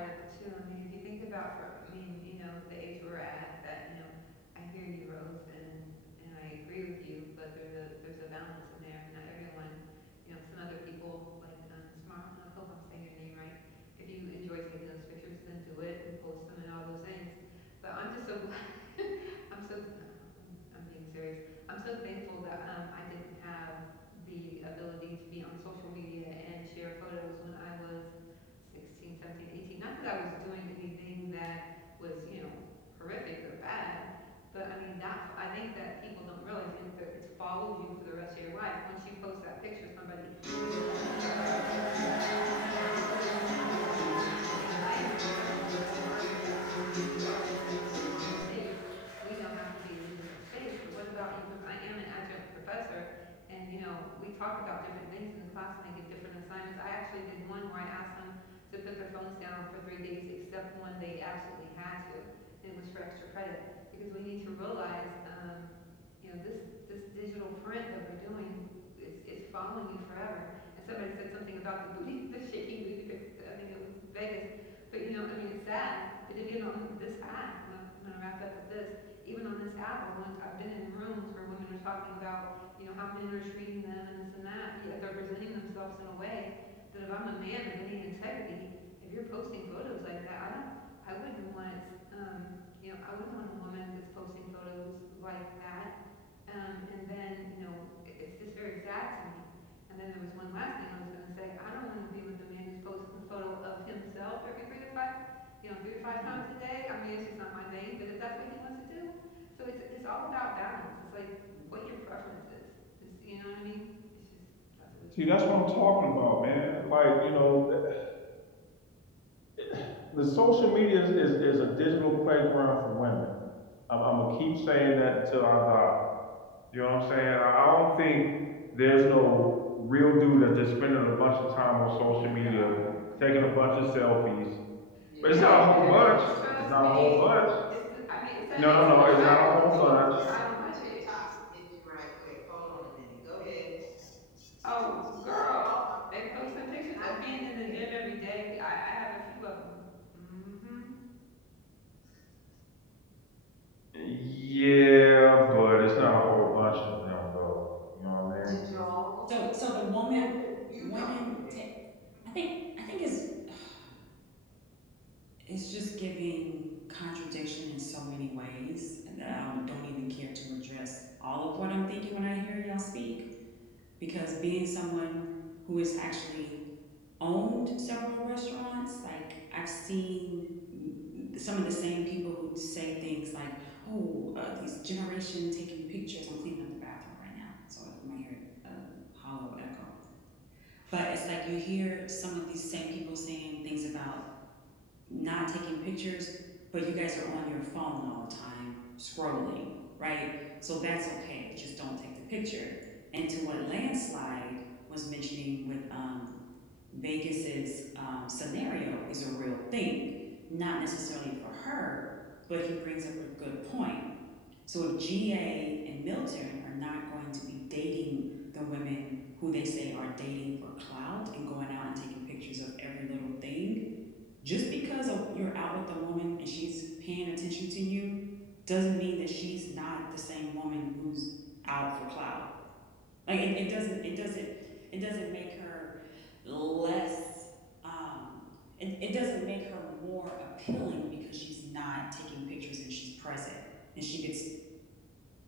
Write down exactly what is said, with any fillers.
Too, I mean, if you think about, for, I mean, you know, the age we're at, that, you know, I hear you, Rose, and, and I agree with you, but there's a, there's a balance in there. Not everyone, you know, some other people, like, um, Smart, I hope I'm saying your name right. If you enjoy taking those pictures, then do it and post them and all those things. But I'm just so glad, I'm so, I'm being serious. I'm so thankful that um, I didn't have the ability to be on social media and share photos when I was sixteen, seventeen, eighteen. Not that I was doing anything that was, you know, horrific or bad, but I mean, that, I think that people don't realize it, that it's followed you for the rest of your life. Once you post that picture, somebody we don't have to be in a space, but what about you? Because I am an adjunct professor, and you know, we talk about different things in the class and I give different assignments. I actually did one where I asked them to put their phones down for three days, except when they absolutely had to. And it was for extra credit, because we need to realize, um, you know, this this digital print that we're doing is, is following you forever. And somebody said something about the booty, the shaking booty pics. I think it was Vegas. But you know, I mean, it's sad. But even on this app, I'm gonna wrap up with this. Even on this app, I've been in rooms where women are talking about, you know, how men are treating them and this and that. Yet they're presenting themselves in a way that if I'm a man of any integrity, if you're posting photos like that, I don't, I wouldn't want, um, you know, I wouldn't want a woman that's posting photos like that. Um, and then, you know, it's just very sad to me. And then there was one last thing I was going to say. I don't want to be with a man who's posting a photo of himself every three to five, you know, three to five times a day. I mean, it's just not my vein, but if that's what he wants to do. So it's, it's all about balance. It's like what your preference is. It's, you know what I mean? See, that's what I'm talking about, man. Like, you know, the social media is, is, is a digital playground for women. I'm, I'm going to keep saying that until I die. You know what I'm saying? I don't think there's no real dude that's just spending a bunch of time on social media, taking a bunch of selfies. But it's not a whole bunch. It's not a whole bunch. No, no, no, it's not a whole bunch. Oh, girl, they post some pictures of being in the gym every day. I, I have a few of them. Mm-hmm. Yeah, but it's not a whole bunch of them, though. You know what I mean? So, so the woman, women, take, I think, I think it's, it's just giving contradiction in so many ways that I don't even care to address all of what I'm thinking when I hear y'all speak. Because being someone who has actually owned several restaurants, like I've seen some of the same people who say things like, oh, uh, this generation taking pictures. I'm cleaning up the bathroom right now, so I might hear a hollow echo. But it's like you hear some of these same people saying things about not taking pictures, but you guys are on your phone all the time, scrolling, right? So that's okay, just don't take the picture. And to what Landslide was mentioning with um, Vegas's um, scenario is a real thing, not necessarily for her, but he brings up a good point. So if G A and Milton are not going to be dating the women who they say are dating for clout and going out and taking pictures of every little thing, just because of you're out with a woman and she's paying attention to you, doesn't mean that she's not the same woman who's out for clout. Like it, it doesn't, it doesn't, it doesn't make her less. Um, it, it doesn't make her more appealing because she's not taking pictures and she's present, and she gets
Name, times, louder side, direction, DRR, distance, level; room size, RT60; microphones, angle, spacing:
voice 1, 0.0-4.1 4.5-5.9 6.2-9.8 10.3-13.5 14.0-17.3 17.6-20.0 20.4-23.8 24.1-28.1 29.0-31.6 32.0-32.6 33.0-34.0 34.5-37.1 37.4-40.3 40.6-42.2 42.7-48.8 49.2-53.0 53.5-58.3 58.7-62.3 62.6-63.6 63.9-65.7 66.2-66.6 66.9-68.6 69.0-78.9 79.2-82.5 82.8-86.5 86.9-88.7 89.0-90.7 91.0-91.8 92.1-92.5 92.8-95.9 96.5-97.9 98.4-99.4 99.9-105.1 105.6-109.1 109.6-111.3 111.5-112.6 113.0-113.8 114.3-114.4 114.8-115.3 132.0-133.2 135.2-137.3 137.7-140.0 140.3-141.1 144.6-145.7 146.1-149.9 150.1-150.9, left 2 dB, 90° left, -2 dB, 0.6 m, -41 dB
sound 1, 40.4-48.4, right 1 dB, ahead, 1.1 m, -37 dB
sound 2, 40.5-51.3 51.6-51.7, equal, 20° left, 0.7 m, -38 dB
voice 2, 43.4-43.9 106.2-106.5 134.9-135.7 136.2-136.5 138.6-140.5 140.8-142.9 143.2-143.6 145.6-146.6 146.9-147.8 156.2-157.1 158.2-159.3 160.1-161.6 162.2-162.4 169.1-169.6, equal, 75° right, -8 dB, 1.1 m, -40 dB
voice 3, 115.2-118.0 119.6-123.3 123.9-125.9 126.7-128.2 128.7-129.5 129.8-132.7 133.2-134.5 135.2-136.2 136.7-137.5 138.6-140.1 153.9-157.6 158.0-158.6, left 1 dB, 55° left, 2 dB, 0.4 m, -24 dB
voice 4, 159.3-160.3 160.8-161.7 162.2-164.0 165.5-173.2 174.0-175.2 175.6-176.6 177.2-179.2 179.5-189.9 190.6-194.2 195.1-196.3 196.7-199.7 200.0-202.7 203.1-204.6 204.9-206.4 206.9-210.1 210.5-212.1 212.5-214.1 214.7-223.8 224.4-228.2 228.7-231.3 231.6-232.5 233.3-237.2 237.8-238.4 238.8-243.6 244.0-244.4, equal, 30° right, -2 dB, 0.4 m, -37 dB
2.9 x 2.5 x 2.7 m, 1.5 s
head